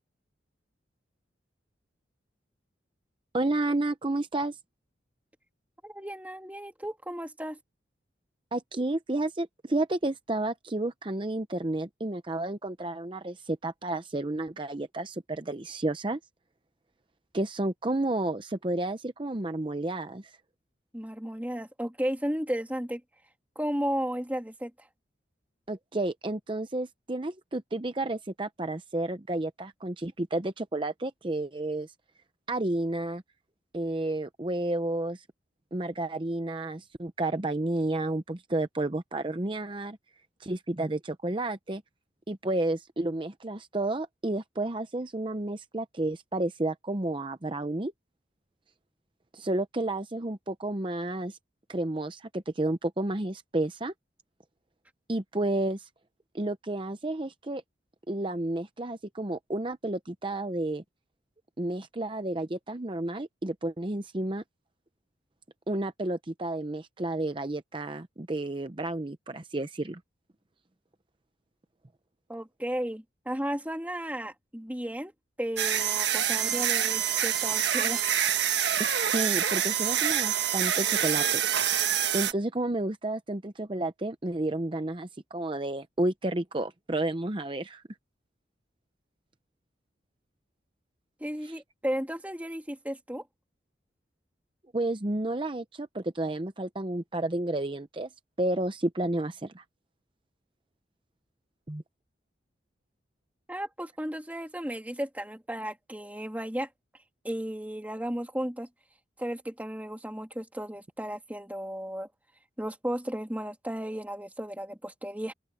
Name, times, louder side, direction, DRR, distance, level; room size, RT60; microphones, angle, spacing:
voice 1, 3.3-4.6 8.5-16.2 17.3-20.3 25.7-31.9 32.5-33.2 33.7-35.2 35.7-40.0 40.4-41.8 42.3-47.9 49.3-51.4 51.7-53.9 55.1-55.9 56.3-57.6 58.1-60.8 61.6-64.4 65.7-70.0 78.8-81.4 82.1-87.8 91.4-91.6 94.7-98.1 98.4-99.6 101.7-101.8, right 2 dB, 25° right, 0.7 m, -31 dB
voice 2, 5.8-7.6 20.9-23.0 23.6-24.9 72.3-75.1 75.4-78.1 91.2-93.3 103.5-106.7 107.2-108.7 109.2-112.1 112.6-115.3, equal, 10° right, 2.3 m, -34 dB
sound 1, 75.6-82.3, right 9 dB, 65° right, 1.5 m, -26 dB
open air
head